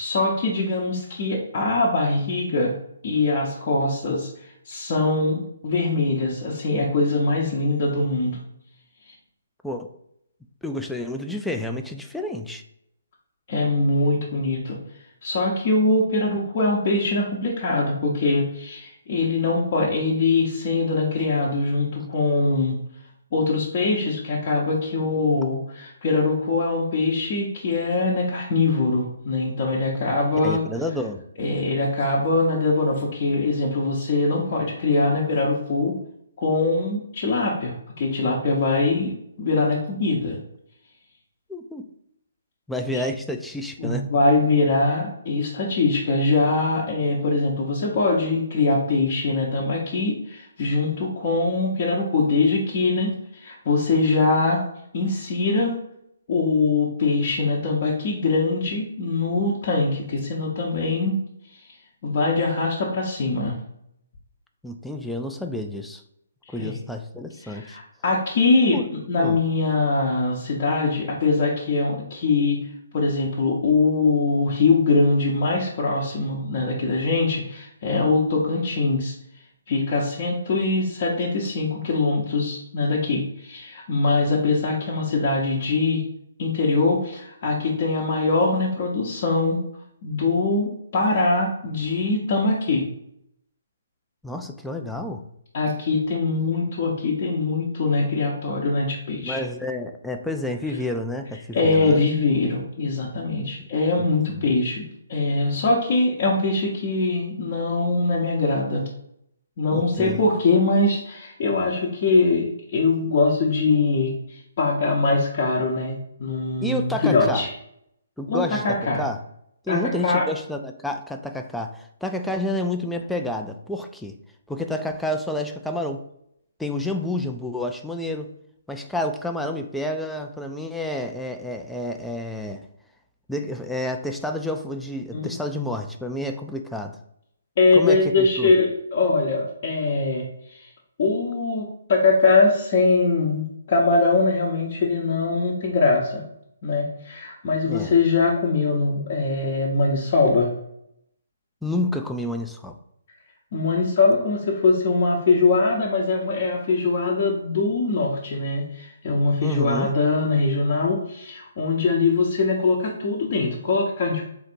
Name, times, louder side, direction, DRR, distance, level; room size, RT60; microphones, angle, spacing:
voice 1, 0.0-2.7 3.0-4.3 4.7-8.4 13.5-14.8 15.2-22.8 23.3-30.6 31.4-35.9 36.4-39.1 39.4-40.4 42.9-43.0 43.8-54.6 54.9-55.7 56.3-61.2 62.0-63.5 66.5-66.8 67.4-72.6 72.9-79.1 79.7-86.0 86.4-89.6 90.0-92.9 95.5-99.4 101.5-104.8 105.1-108.9 109.6-117.5 118.3-119.0 119.7-120.3 135.1-135.3 137.6-140.7 141.0-146.2 146.6-150.5 153.5-164.3, left 3 dB, 45° left, -4 dB, 0.7 m, -22 dB
voice 2, 10.6-12.6 30.4-31.2 41.5-41.8 42.7-44.1 64.6-66.0 66.5-67.8 68.7-68.9 69.2-69.4 94.2-95.2 99.2-102.0 103.6-103.7 104.3-104.5 109.7-110.2 116.6-117.5 118.2-119.2 119.6-124.2 124.5-126.0 126.6-128.3 128.7-132.6 133.3-137.0 137.8-138.5 147.6-147.9 151.6-152.8 159.4-159.9, left 1 dB, ahead, 4 dB, 0.4 m, -29 dB
3.9 x 2.5 x 4.3 m, 0.75 s
figure-of-eight pair, 140°, 0 cm